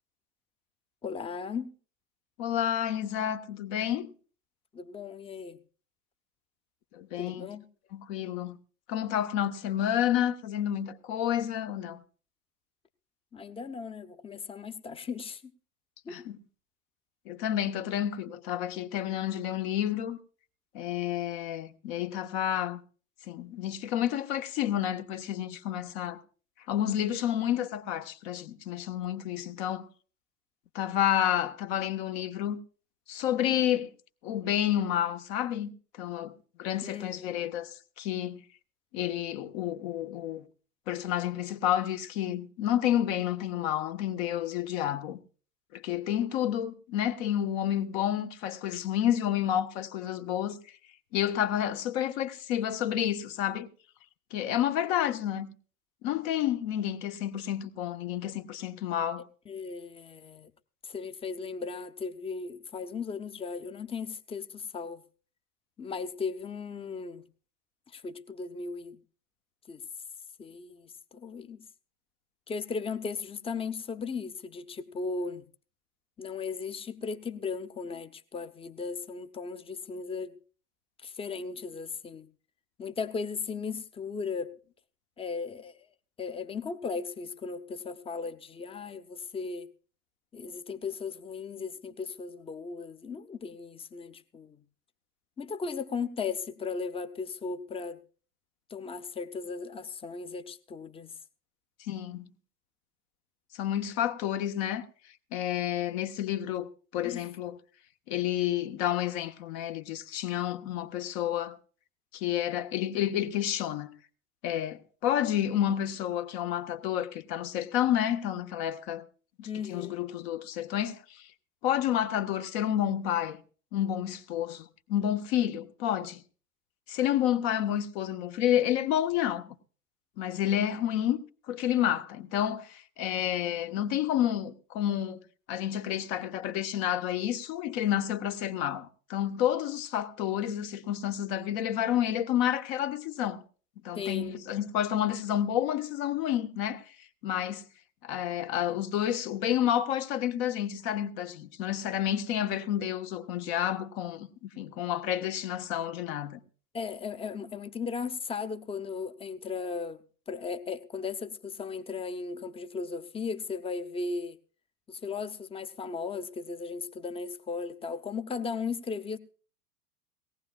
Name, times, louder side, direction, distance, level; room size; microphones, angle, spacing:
voice 1, 1.0-1.7 4.7-5.6 7.2-7.7 13.3-15.4 16.0-16.2 36.8-37.3 59.5-60.5 60.8-65.0 65.8-67.2 67.9-69.0 69.7-69.8 70.4-71.6 72.5-75.5 76.2-80.4 81.0-82.3 82.8-84.6 85.2-85.8 86.2-89.7 90.3-94.6 95.4-98.0 98.7-101.1 107.0-107.3 119.4-120.0 143.9-144.4 156.7-160.0 160.3-164.4 164.9-169.2, left 5 dB, 10° left, 0.9 m, -36 dB
voice 2, 2.4-4.1 6.9-7.5 7.9-8.6 8.9-12.0 16.1-16.4 17.3-20.2 20.7-22.8 23.3-26.2 26.7-29.9 30.7-32.6 33.1-33.9 34.2-35.7 36.0-36.3 36.6-38.4 38.9-40.5 40.9-45.2 45.7-50.6 51.1-53.7 54.3-55.5 56.0-59.2 101.8-102.2 103.5-104.9 105.3-107.6 108.1-111.6 112.1-113.9 114.4-119.0 119.4-121.3 121.6-123.4 123.7-126.2 126.9-129.5 130.2-131.2 131.5-135.2 135.5-143.4 143.8-146.9 147.2-147.7 148.0-156.4, left 11 dB, 40° left, 1.1 m, -30 dB
18.5 x 18.0 x 2.4 m
figure-of-eight pair, 90°, 46 cm